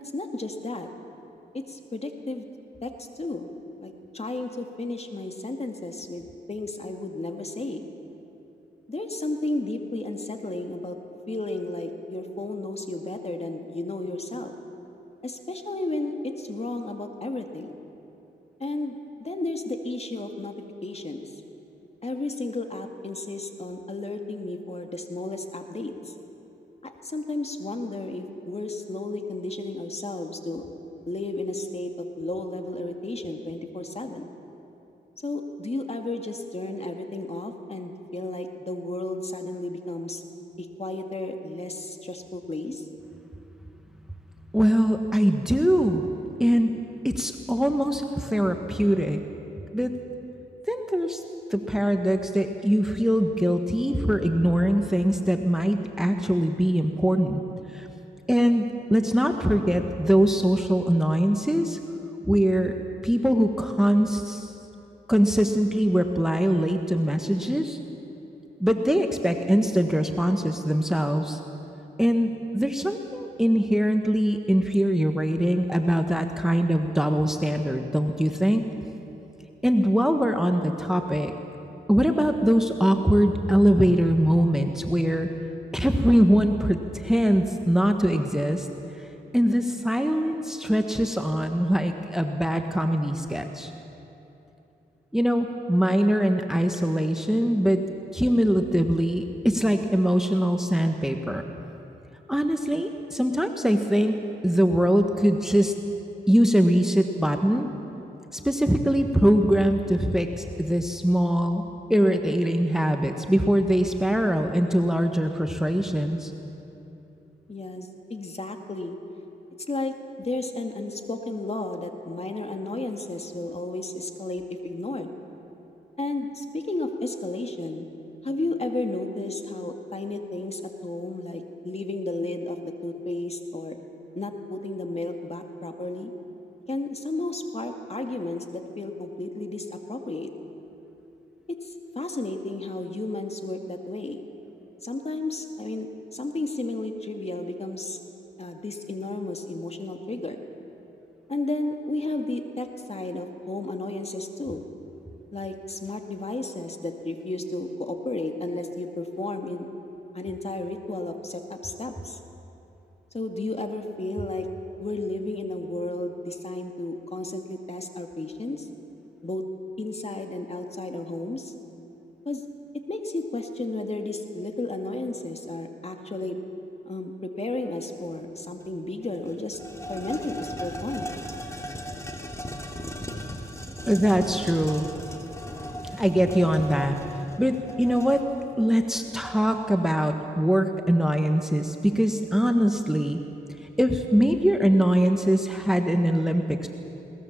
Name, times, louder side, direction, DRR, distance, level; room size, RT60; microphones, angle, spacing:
voice 1, 0.1-0.9 1.5-2.4 2.8-3.5 3.8-7.8 8.9-11.0 11.3-14.5 15.2-17.7 18.6-20.5 20.8-21.2 22.0-26.1 26.8-30.6 31.1-34.3 35.2-40.2 40.6-42.8 117.5-119.0 119.7-125.1 126.0-127.9 128.2-133.8 134.2-136.1 136.7-140.3 141.5-144.3 144.8-145.9 146.1-148.0 148.4-150.4 151.3-154.7 155.3-159.7 160.1-162.2 163.1-164.5 164.8-168.7 169.2-169.5 169.8-171.5 172.3-172.4 172.9-176.4 176.9-177.1 177.4-179.6 179.9-181.1, left 2 dB, 35° left, 5 dB, 2.2 m, -33 dB
voice 2, 44.5-46.1 46.4-46.7 47.0-49.2 49.7-49.9 50.7-51.2 51.5-57.4 57.7-57.9 58.3-61.8 62.3-62.7 63.0-64.5 65.1-67.8 68.6-71.4 72.0-78.6 79.6-81.3 81.9-85.3 85.7-88.7 89.3-93.7 95.1-97.8 98.1-101.4 102.3-104.2 104.4-105.7 106.3-107.7 108.3-111.6 111.9-116.3 183.9-184.9 185.9-187.0 187.4-188.2 188.6-193.2 193.8-196.7, equal, ahead, 5 dB, 1.4 m, -22 dB
sound 1, 178.6-178.7 179.0-189.7, equal, 15° left, 2.5 m, -37 dB
21.5 x 19.0 x 7.4 m, 2.9 s
cardioid pair, 60°, 19 cm